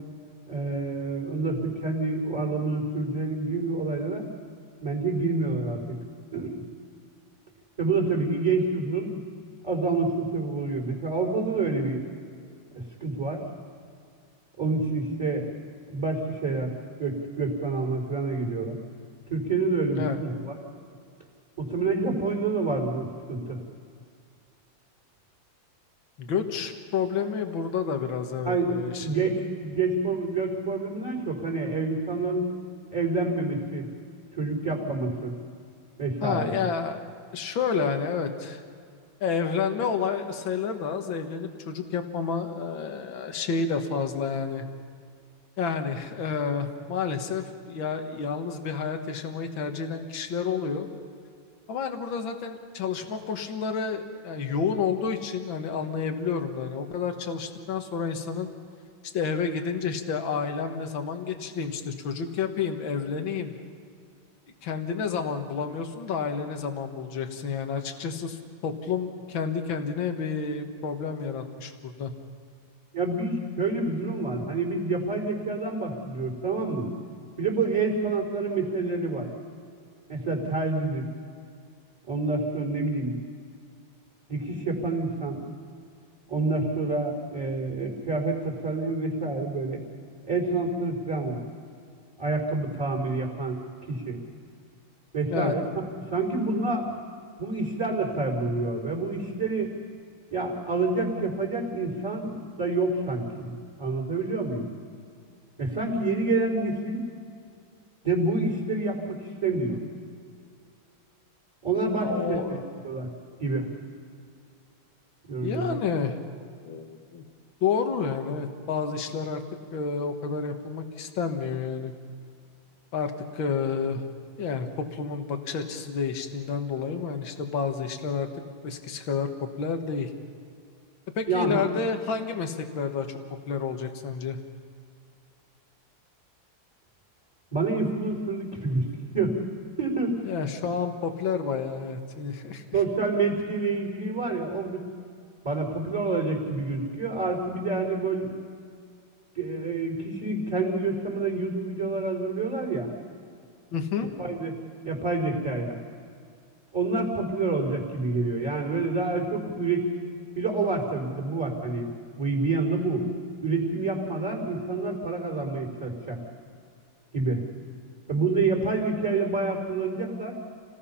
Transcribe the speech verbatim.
e, ondan sonra kendi varlığını sürdürebileceği gibi olaylara bence girmiyorlar artık. Ve bu da tabii ki genç nüfusun azalmasına sebep oluyor. Mesela Avrupa'da da öyle bir sıkıntı var. Onun için işte başka şeyler, gök, gökten alma falan gidiyorlar. Türkiye'de de öyle bir evet. sıkıntı var. Muhtemelen Japonya'da da var bu sıkıntı. Göç problemi burada da biraz evet. Hayır, geç, geç, göç probleminden çok hani ev, insanların evlenmemesi, çocuk yapmaması vesaire. Ha ya şöyle hani evet. Evlenme olay sayıları da az, evlenip çocuk yapmama e, şeyi de fazla yani. Yani e, maalesef ya yalnız bir hayat yaşamayı tercih eden kişiler oluyor. Ama yani burada zaten çalışma koşulları yani yoğun olduğu için hani anlayabiliyorum da yani o kadar çalıştıktan sonra insanın işte eve gidince işte ailemle zaman geçireyim, işte çocuk yapayım, evleneyim. Kendine zaman bulamıyorsun da ailene zaman bulacaksın yani açıkçası toplum kendi kendine bir problem yaratmış burada. Ya biz şöyle bir durum var, hani biz yapay zekadan bahsediyoruz tamam mı? Bir de bu el sanatları meseleleri var. Mesela terzidir, ondan sonra ne bileyim dikiş yapan insan, ondan sonra e, kıyafet tasarlayın vesaire böyle el sanatları falan var. Ayakkabı tamiri yapan kişi. Vesaire. Evet. Sanki bunlar bu işlerle kayboluyor ve bu işleri ya alacak yapacak insan da yok sanki. Anlatabiliyor muyum? Ve sanki yeni gelen nesil de bu işleri yapmak istemiyor. Ona başka şey yapıyorlar gibi. Yani doğru yani evet. Bazı işler artık e, o kadar yapılmak istenmiyor yani. Artık e, yani toplumun bakış açısı değiştiğinden dolayı mı? Yani işte bazı işler artık eskisi kadar popüler değil. E peki yani, ileride hangi meslekler daha çok popüler olacak sence? Bana influencerlık gibi gözüküyor. Ya şu an popüler bayağı evet. Sosyal medya ilgili var ya o bana popüler olacak gibi gözüküyor. Artık bir de hani böyle e, kişinin kendi göstermeden YouTube videolar hazırlıyorlar ya. Hı hı. Yapay, yapay zekayla. Onlar popüler olacak gibi geliyor. Yani böyle daha çok üretim, bir de o var tabii, bu var hani bu bir yanda bu. Üretim yapmadan insanlar para kazanmaya çalışacak gibi. Burada yapay zekayla bayağı kullanacaklar.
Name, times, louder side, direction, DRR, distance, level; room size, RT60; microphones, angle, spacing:
voice 1, 0.5-4.3 4.8-6.0 6.3-6.6 7.8-9.1 9.6-12.1 12.7-13.4 14.6-15.5 15.9-16.7 17.0-18.8 19.3-20.6 21.6-23.6 28.4-32.5 32.9-33.9 34.3-35.4 36.0-36.6 72.9-76.9 77.4-79.3 80.1-81.0 82.1-83.2 84.3-85.4 86.3-89.8 90.3-91.4 92.2-94.2 95.1-96.9 97.4-99.7 100.3-103.5 103.8-104.7 105.6-107.1 108.0-109.8 111.6-112.6 112.8-113.1 113.4-113.7 115.3-115.8 131.3-131.6 137.5-138.8 139.1-139.4 139.8-140.2 142.7-144.8 145.4-148.3 149.3-152.9 154.2-154.5 154.8-155.8 156.7-159.9 160.3-161.9 162.2-163.1 163.4-166.2 167.1-167.4 168.1-170.4, right 3 dB, 15° right, -5 dB, 4.5 m, -28 dB
voice 2, 26.2-29.2 36.2-37.0 37.3-38.6 39.2-44.6 45.6-50.9 51.7-58.5 59.1-63.5 64.6-72.1 95.3-95.5 111.9-112.7 115.4-116.1 116.6-117.2 117.6-119.4 119.7-121.9 122.9-124.0 124.4-128.3 128.6-129.3 129.6-130.1 131.2-133.1 133.5-134.4 140.2-142.6 153.7-154.1, left 6 dB, 65° left, 6 dB, 2.1 m, -30 dB
29.0 x 19.0 x 5.8 m, 2.3 s
omnidirectional pair, 2.3 m